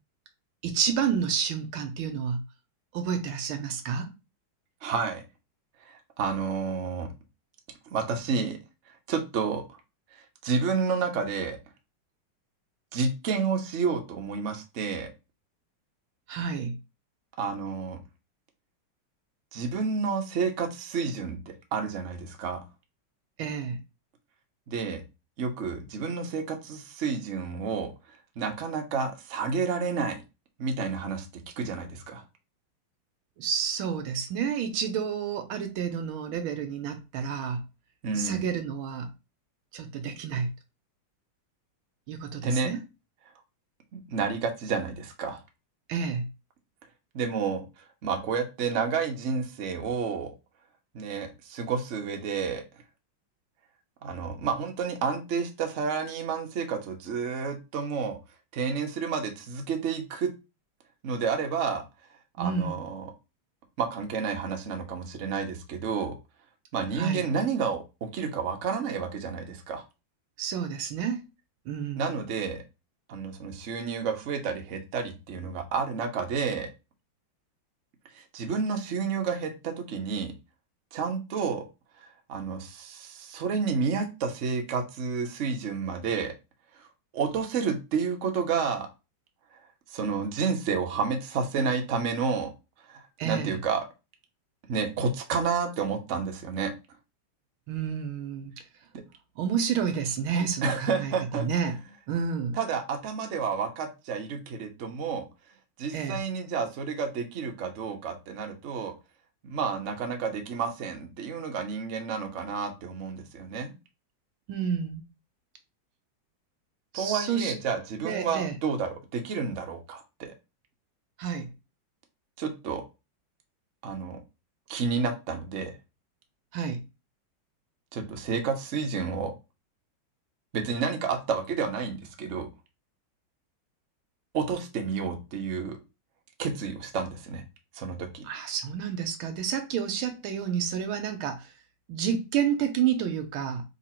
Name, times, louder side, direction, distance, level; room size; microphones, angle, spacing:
voice 1, 0.6-2.4 2.9-4.1 16.3-16.7 23.4-23.8 33.4-37.6 38.2-39.1 39.7-40.5 42.1-42.8 45.9-46.3 62.4-62.8 67.0-67.2 70.4-71.2 71.7-72.0 93.2-93.6 97.7-98.5 99.4-101.7 102.1-102.6 105.9-106.2 114.5-115.0 116.9-117.5 118.0-118.5 121.2-121.5 126.5-126.8 138.3-141.4 141.9-143.6, right 7 dB, 85° right, 1.6 m, -29 dB
voice 2, 4.8-5.2 5.9-7.1 7.9-8.6 9.1-9.6 10.1-11.6 12.9-15.1 17.4-18.0 19.5-22.6 24.7-25.0 25.4-27.9 28.4-30.2 30.6-32.2 38.0-38.4 42.4-42.7 43.9-45.4 47.1-47.6 48.0-50.3 50.9-52.6 54.0-58.2 58.5-60.3 61.0-61.8 62.4-63.0 63.8-66.1 66.7-69.8 71.9-72.6 73.1-76.7 78.1-80.3 80.9-81.6 82.3-86.3 87.1-88.9 89.9-92.5 92.9-93.9 94.7-96.7 100.6-101.7 102.5-105.2 105.8-108.9 109.4-113.7 116.9-120.3 122.4-122.8 123.8-124.2 124.7-125.7 127.9-129.3 130.5-132.5 134.3-135.8 136.4-137.4 137.7-138.2, right 5 dB, 50° right, 0.9 m, -30 dB
3.8 x 3.0 x 4.3 m
omnidirectional pair, 2.2 m